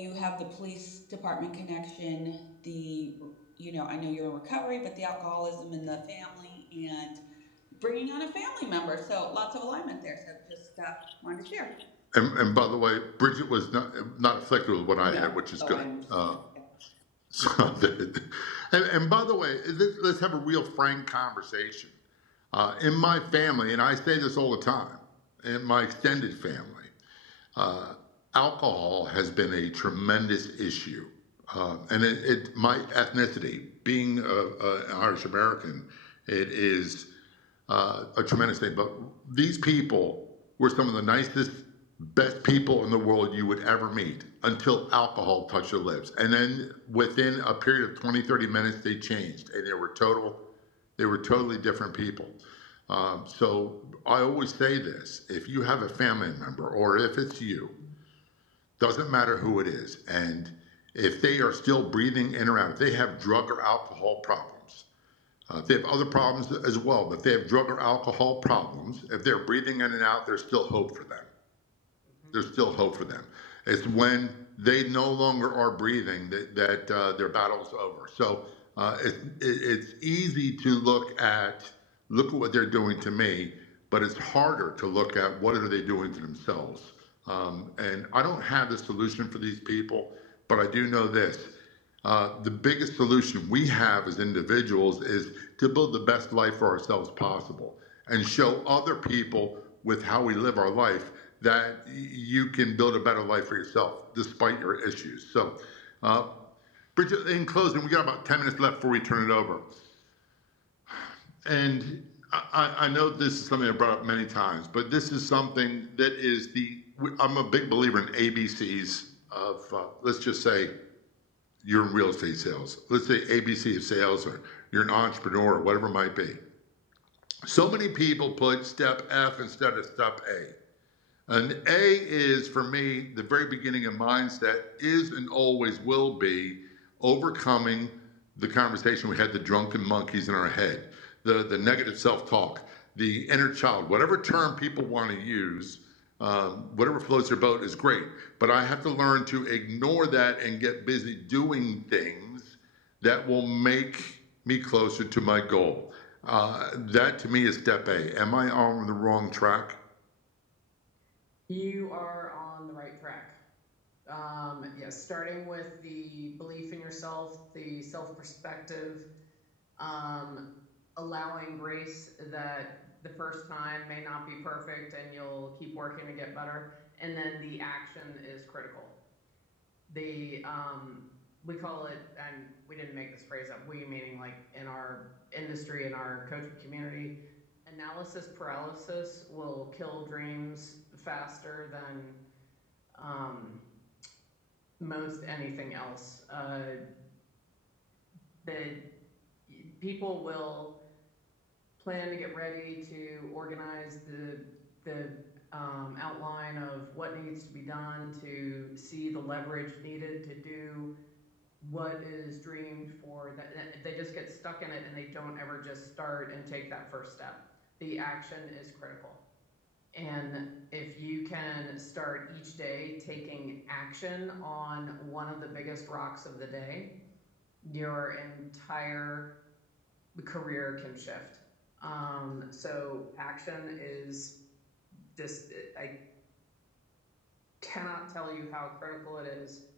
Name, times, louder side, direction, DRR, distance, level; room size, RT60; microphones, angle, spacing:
voice 1, 0.0-3.3 3.6-7.2 7.8-11.0 11.2-11.7 15.0-15.3 15.6-16.4, left 2 dB, 50° left, 7 dB, 1.0 m, -36 dB
voice 2, 12.1-15.3 15.7-15.8 16.1-16.4 17.3-21.9 22.5-25.0 25.4-28.0 28.3-31.1 31.5-37.0 37.7-40.2 40.6-41.6 42.0-44.2 44.4-50.3 51.0-57.9 58.8-60.5 60.9-64.4 64.7-64.8 65.5-71.2 72.3-74.3 74.6-78.4 78.8-81.7 82.1-83.5 83.9-86.9 87.3-90.1 90.5-91.5 92.0-97.7 98.1-99.5 99.8-106.3 107.0-109.6 110.9-111.2 111.5-112.0 112.3-119.0 119.3-120.7 121.6-126.4 127.4-130.5 131.3-136.5 137.0-137.9 138.4-145.8 146.2-152.4 153.0-154.2 154.5-159.7, left 7 dB, 70° left, 12 dB, 0.4 m, -27 dB
voice 3, 161.5-163.4 164.0-169.0 169.8-170.5 171.0-172.7 173.0-178.9 179.9-181.0 181.4-185.1 185.3-187.3 187.7-192.1 192.9-193.6 194.8-196.9 198.4-198.8 199.5-200.7 201.8-204.5 204.8-205.2 205.5-210.9 211.6-217.3 217.8-219.2 219.9-220.4 220.7-226.9 227.6-229.3 230.1-231.3 231.8-234.3 234.9-235.9 237.6-239.6, left 1 dB, 15° left, 1 dB, 1.7 m, -41 dB
11.5 x 5.0 x 6.5 m, 0.85 s
head